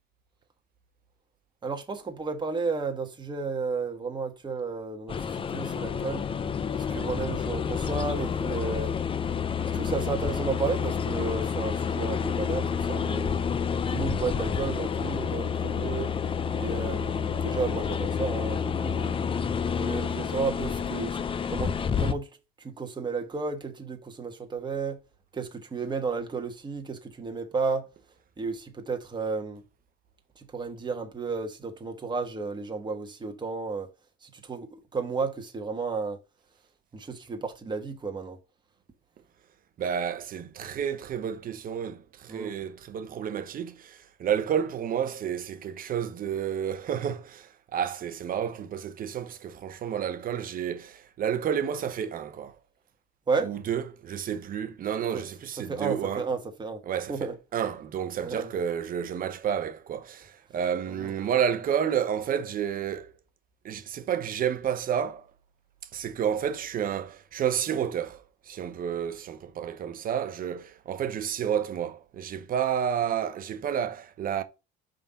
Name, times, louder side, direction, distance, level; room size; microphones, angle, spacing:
voice 1, 1.6-6.2 6.7-8.9 9.7-13.4 13.9-16.1 16.6-19.2 19.8-21.2 21.5-22.3 22.6-25.0 25.3-27.9 28.4-29.6 30.4-33.9 34.2-36.2 36.9-38.4 42.3-42.5 53.3-53.5 55.1-55.3 55.6-56.8 57.1-57.4 58.2-58.5 60.9-61.1, right 4 dB, 25° right, 1.4 m, -32 dB
sound 1, 5.1-22.1, left 6 dB, 30° left, 0.5 m, -29 dB
voice 2, 39.8-52.5 53.4-56.2 56.9-63.1 63.6-65.2 65.9-74.4, right 8 dB, 50° right, 0.9 m, -30 dB
5.4 x 3.9 x 5.3 m
cardioid pair, 110°, 19 cm